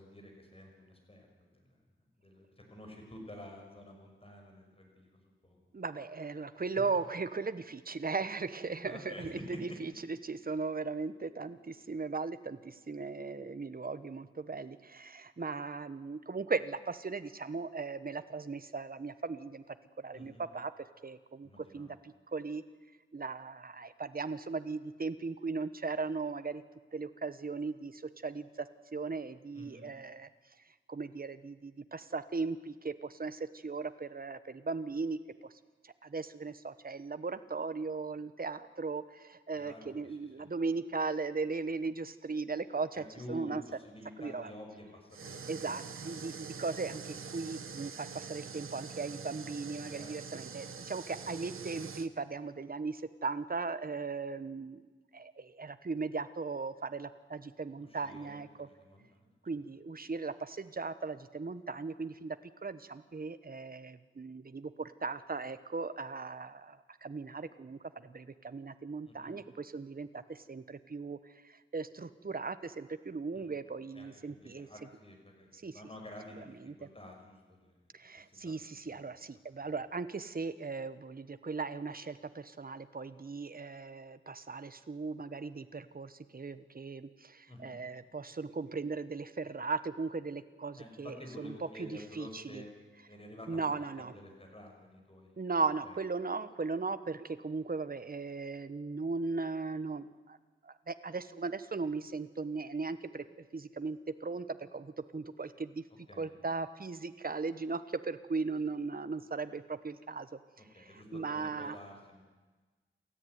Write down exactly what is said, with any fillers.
Vuol dire che sei anche un esperto, del, del, cioè conosci tutta la zona montana del Trentino, suppongo. Vabbè, ehm, quello que quello è difficile eh, perché è veramente difficile, ci sono veramente tantissime valli e tantissime mi luoghi molto belli. Ma, mhmm, comunque la passione diciamo, ehm, me l'ha trasmessa la mia famiglia, in particolare mio Mh-mh. papà, perché comunque fin da Immaginavo. piccoli la e parliamo insomma di di tempi in cui non c'erano magari tutte le occasioni di socializzazione e di, Mh-mh. ehm, come dire, di di di passatempi che possono esserci ora per per i bambini, che poss cioè adesso che ne so, c'è il laboratorio, il teatro, ehm, che Chiaro, ne sì, sì, la sì. domenica le le le le giostrine, le co cioè C'è ci sono una più se un sacco di possibilità di roba. hobby e passatempi. Esatto, di di di cose anche in cui, mhmm, far passare il tempo anche ai bambini, magari Certo. diversamente. Diciamo che ai miei tempi, parliamo degli anni 'settanta, ehm, e e era più immediato fare la la gita in montagna, Uscire, la ecco. gita in montagna, certo. Quindi uscire, la passeggiata, la gita in montagna, quindi fin da piccola diciamo che, ehm, mhmm, venivo portata, ecco, a a camminare, comunque a fare brevi camminate in montagna, che Mh-mh. poi son diventate sempre più, ehm, strutturate, sempre più lunghe, Sì, poi certo, sì, sentie chiaro, segui sì, perché sì, vanno sì, a gradi di sicuramente. difficoltà, giusto, le le Sì, passeggiate in sì, sì, allora montagna. sì, e beh, allora anche se, ehm, voglio dire, quella è una scelta personale poi di, ehm, passare su magari dei percorsi che che, Mh-mh. ehm, possono comprendere delle ferrate o comunque delle cose Eh, che infatti sono un volevo po' più chiedertelo difficili. se eri arrivata No, fino a no, fare no. delle ferrate nei tuoi nei tuoi No, no, quello viaggi. no, quello no, perché comunque vabbè, ehm, non non a beh, adesso come adesso non mi sento ne neanche pre fisicamente pronta, perché ho avuto appunto qualche Okay. difficoltà fisica alle ginocchia, per cui non non non sarebbe proprio il caso. Okay, è giusto per non Ma pesarsi.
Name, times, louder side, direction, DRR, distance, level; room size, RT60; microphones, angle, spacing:
voice 1, 0.0-5.2 5.4-5.6 6.6-6.7 8.8-9.6 20.1-20.4 21.4-21.9 29.5-29.9 39.6-40.5 42.9-45.8 46.3-46.6 49.8-50.1 50.5-50.6 57.8-59.6 69.0-69.4 73.3-73.5 73.9-79.0 79.6-79.8 87.5-87.8 90.7-92.7 93.1-93.8 94.1-95.5 95.8-96.0 106.1-106.4 110.6-112.2, left 1 dB, 25° left, 2 dB, 5.9 m, -50 dB
voice 2, 5.7-20.7 21.0-22.6 23.1-26.6 26.9-30.3 30.9-43.6 44.2-44.5 45.5-54.8 55.1-58.7 59.4-74.7 75.5-75.8 76.7-76.9 77.9-92.6 93.5-94.1 95.4-100.4 100.6-104.5 104.7-105.8 106.2-110.3 110.8-111.8, right 4 dB, 45° right, 12 dB, 1.2 m, -38 dB
sound 1, 45.1-52.1, right 5 dB, 90° right, 1.3 m, -45 dB
28.5 x 14.0 x 9.5 m, 1.3 s
wide cardioid pair, 100°, 21 cm